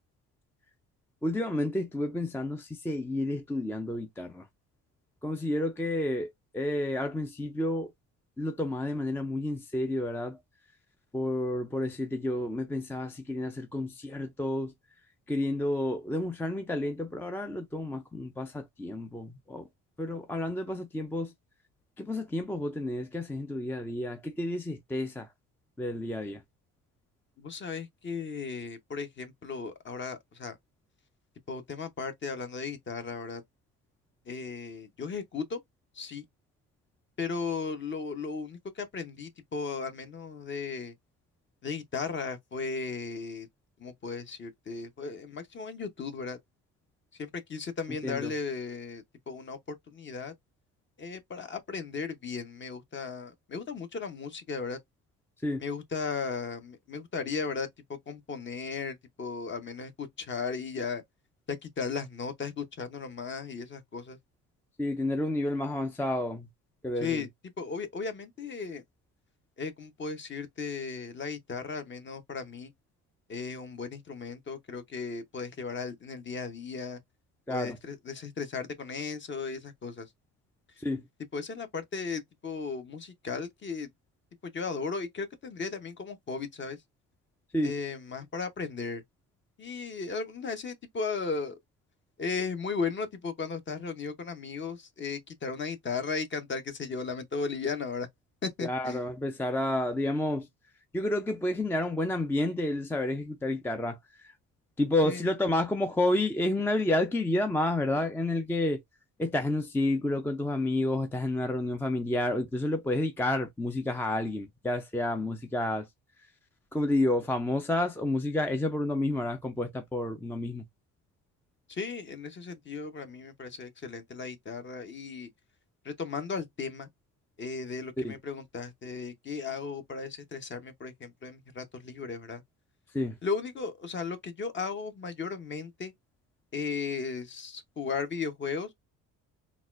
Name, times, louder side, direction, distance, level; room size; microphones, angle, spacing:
voice 1, 1.2-4.5 5.2-7.9 8.4-10.4 11.1-14.7 15.3-19.7 20.0-21.3 22.0-25.3 25.8-26.4 48.0-48.3 55.4-55.6 64.8-66.5 66.8-67.3 77.5-77.8 80.8-81.0 87.5-87.8 98.6-100.5 100.9-104.0 104.8-108.8 109.2-115.9 116.7-120.6 128.0-128.1 132.9-133.1, left 1 dB, 5° left, 0.4 m, -30 dB
voice 2, 27.4-30.5 31.5-33.4 34.3-35.6 36.0-36.2 37.2-40.9 41.6-43.5 43.8-46.4 47.2-50.3 51.0-54.8 55.6-61.0 61.5-64.2 67.0-67.3 67.6-68.8 69.6-72.7 73.3-77.0 77.5-80.1 81.3-83.9 84.4-86.8 87.6-89.0 89.6-91.6 92.2-98.1 98.4-99.0 105.0-105.3 121.7-125.3 125.8-126.9 127.4-132.4 133.2-135.9 136.5-138.7, left 5 dB, 30° left, 0.8 m, -36 dB
4.0 x 2.4 x 2.4 m
cardioid pair, 115°, 36 cm